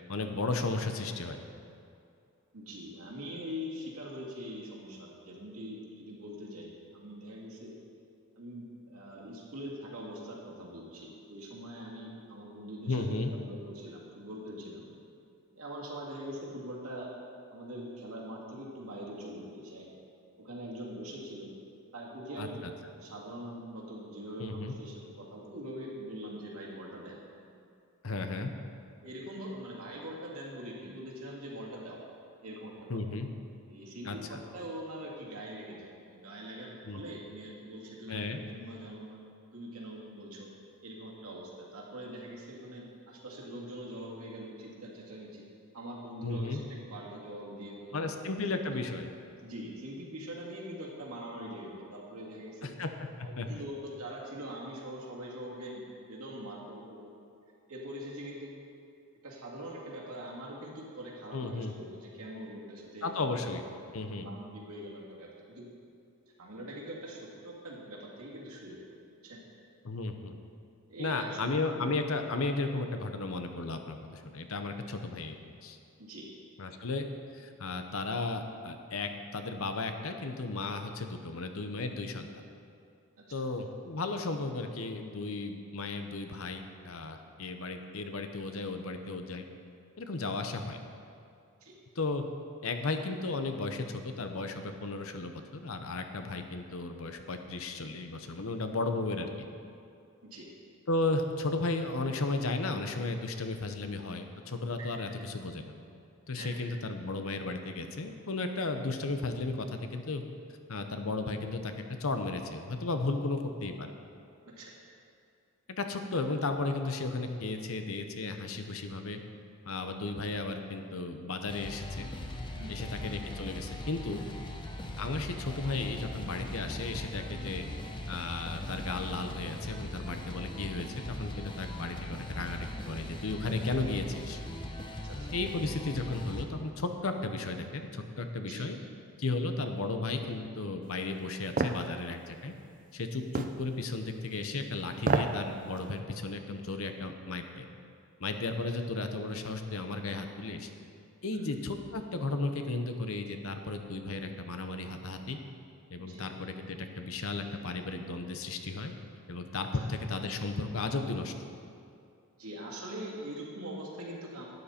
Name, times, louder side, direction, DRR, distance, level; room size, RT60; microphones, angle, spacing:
voice 1, 0.1-1.4 12.9-13.3 22.4-22.7 24.4-24.7 28.0-28.5 32.9-33.3 34.0-34.2 36.8-37.0 38.1-38.4 46.2-46.6 47.9-49.1 52.6-53.5 61.3-61.7 63.0-63.6 63.9-64.3 69.8-70.4 71.0-75.3 75.6-75.8 76.6-77.1 77.3-82.3 83.3-89.5 90.0-90.8 92.0-92.2 92.6-99.5 100.9-105.7 106.3-110.2 110.7-111.7 112.0-113.9 115.7-119.2 119.6-122.1 122.7-124.2 125.0-127.7 128.1-134.4 135.3-138.8 139.2-142.5 142.9-147.7 148.2-150.7 151.2-155.4 155.9-158.9 159.3-161.5, left 3 dB, 70° left, 7 dB, 0.8 m, -34 dB
voice 2, 2.5-7.7 8.4-14.9 15.6-17.1 17.5-19.9 20.4-21.6 21.9-22.7 23.0-27.2 29.0-32.0 32.4-32.7 33.7-39.2 39.5-40.5 40.8-45.5 45.7-48.1 49.4-52.7 53.2-55.8 56.1-57.1 57.7-58.6 59.2-63.4 64.1-65.7 66.4-68.8 69.2-69.4 70.9-71.9 72.2-72.3 76.0-76.3 83.3-83.5 91.6-91.7 100.2-100.5 104.9-105.1 106.3-106.5 114.5-114.7 122.5-122.9 135.0-135.3 138.4-138.7 151.3-151.5 156.0-156.3 162.4-164.5, equal, 85° right, -3 dB, 2.3 m, -43 dB
sound 1, 121.5-136.5, left 1 dB, 20° left, 0.7 m, -40 dB
sound 2, 141.6-141.8 143.3-143.6 145.0-145.4 145.8-145.9, right 4 dB, 40° right, 0.4 m, -28 dB
12.0 x 9.5 x 4.4 m, 2.5 s
head